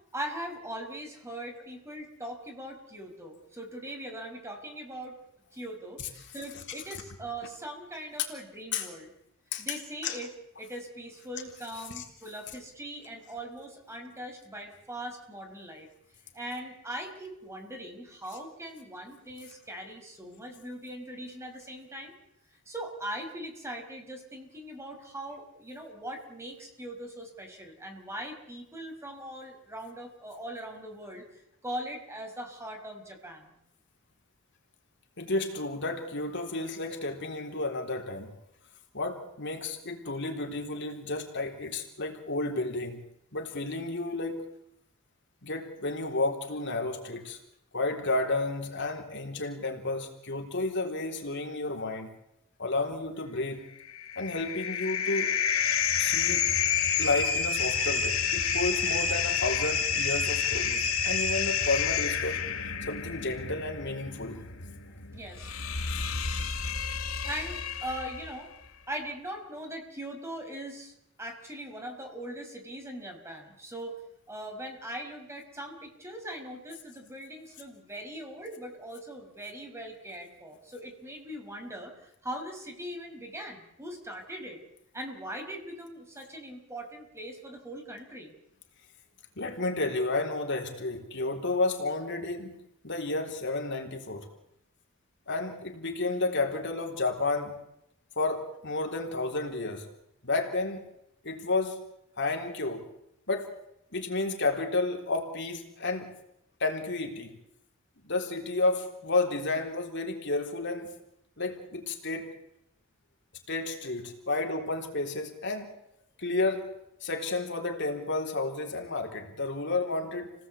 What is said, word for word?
I have always heard people talk about Kyoto. So today we are going to be talking about Kyoto. So it, it is uh, some kind of a dream world. They say it it is peaceful, calm, full of history, and almost untouched by fast modern life. And I keep wondering how can one place carry so much beauty and tradition at the same time? So I feel excited just thinking about how you know what makes Kyoto so special and why people from all round of uh, all around the world call it as the heart of Japan. It is true that Kyoto feels like stepping into another time. What makes it truly beautiful is just like it's like old building, but feeling you like get when you walk through narrow streets, quiet gardens and ancient temples. Kyoto is a way slowing your mind, allowing you to breathe and helping you to see life in a softer way. It holds more than a thousand years of stories, and even the corner whispers something gentle and meaningful. Yes. And uh, you know, I did not know that Kyoto is actually one of the oldest cities in Japan. So uh, when I looked at some pictures, I noticed that the buildings look very old, but also very well cared for. So it made me wonder how the city even began, who started it, and why did it become such an important place for the whole country. Let me tell you, I know the history. Kyoto was founded in the year seven ninety-four and it became the capital of Japan for more than one thousand years. Back then, it was Heian-kyo, but which means capital of peace and tranquility. The city of was designed was very careful and like with state state streets, wide open spaces, and clear section for the temples, houses, and market. The ruler wanted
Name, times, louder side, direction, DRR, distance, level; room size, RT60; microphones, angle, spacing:
voice 1, 0.1-5.2 5.5-9.1 9.6-10.3 10.6-15.9 16.3-22.1 22.7-33.5 64.9-65.5 66.8-66.9 67.2-68.5 68.9-73.9 74.3-84.6 84.9-88.3, right 1 dB, 15° right, 3 dB, 5.3 m, -40 dB
voice 2, 35.2-38.3 38.9-43.0 43.3-44.4 45.4-47.4 47.7-52.1 52.6-53.6 54.2-55.3 56.0-56.5 57.0-62.4 62.9-64.4 89.4-92.5 92.8-94.2 95.3-97.5 98.2-99.8 100.2-100.8 101.2-101.8 102.2-102.9 103.3-103.5 103.9-106.1 106.6-107.3 108.1-110.9 111.4-112.3 113.5-115.7 116.2-116.6 117.0-120.3, left 3 dB, 60° left, 3 dB, 3.8 m, -31 dB
sound 1, 53.8-68.3, left 6 dB, 85° left, 2.5 m, -29 dB
29.5 x 18.5 x 8.5 m, 0.80 s
head